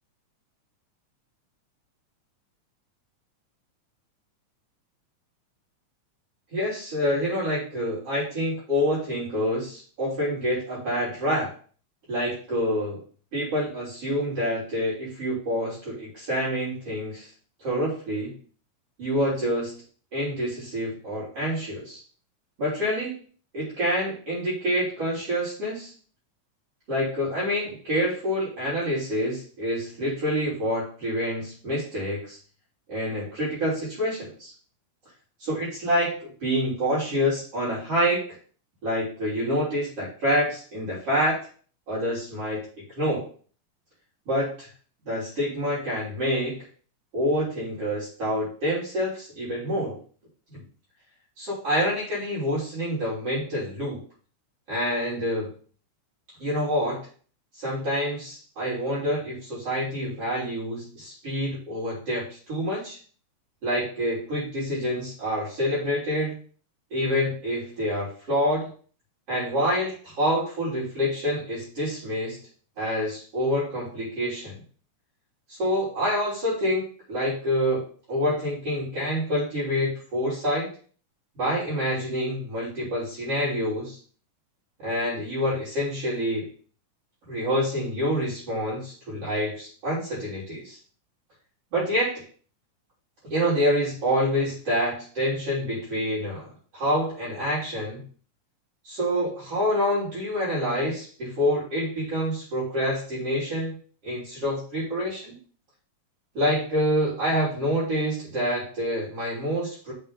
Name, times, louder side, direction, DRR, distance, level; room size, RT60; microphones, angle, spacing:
voice 1, 6.5-11.5 12.1-13.0 13.3-17.3 17.6-18.3 19.0-19.7 20.1-22.0 22.6-23.1 23.5-25.9 26.9-32.4 32.9-34.5 35.4-38.2 38.8-41.4 41.9-42.6 43.0-43.2 44.3-44.7 45.1-46.6 47.1-49.9 51.4-54.0 54.7-55.5 56.4-57.0 57.6-63.0 63.6-66.4 66.9-68.7 69.3-72.4 72.8-74.6 75.5-77.8 78.1-80.7 81.4-84.0 84.8-86.5 87.3-90.8 91.7-92.2 93.3-96.5 96.7-98.0 98.8-103.7 104.0-105.4 106.3-109.9, equal, 50° right, -7 dB, 4.4 m, -27 dB
6.4 x 5.9 x 5.1 m, 0.42 s
omnidirectional pair, 3.6 m